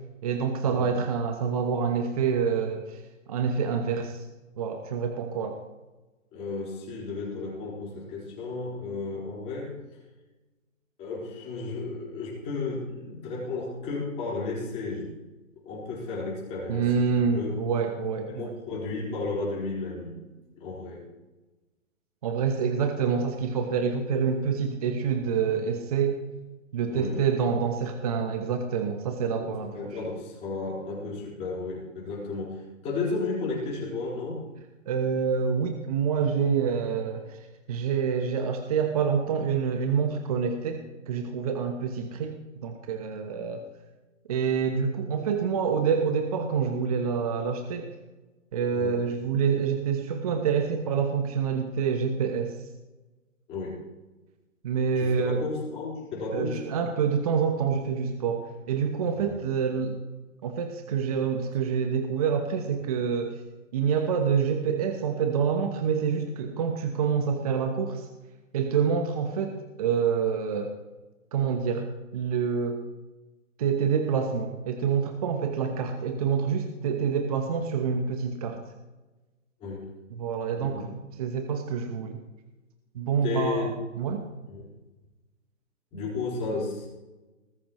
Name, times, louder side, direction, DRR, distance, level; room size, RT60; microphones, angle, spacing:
voice 1, 0.2-3.0 3.3-4.2 4.6-5.6 16.7-18.5 22.2-26.2 26.7-30.0 34.9-37.4 37.7-42.3 42.6-43.6 44.3-47.9 48.5-52.6 54.6-55.4 56.3-60.0 60.4-63.4 63.7-68.1 68.5-70.7 71.3-71.9 72.1-72.8 73.6-78.6 80.1-82.2 82.9-84.2, right 6 dB, 30° right, 5 dB, 1.0 m, -27 dB
voice 2, 6.3-9.8 11.0-15.1 15.6-16.9 17.3-17.6 18.3-20.2 20.6-21.0 26.9-27.2 29.4-34.4 48.7-49.0 53.5-53.8 54.9-56.6 59.2-59.4 79.6-79.9 80.6-80.9 83.2-83.7 84.5-84.7 85.9-86.9, left 3 dB, 15° left, -4 dB, 4.3 m, -33 dB
20.0 x 13.5 x 3.1 m, 1.1 s
hypercardioid pair, 160°, 40 cm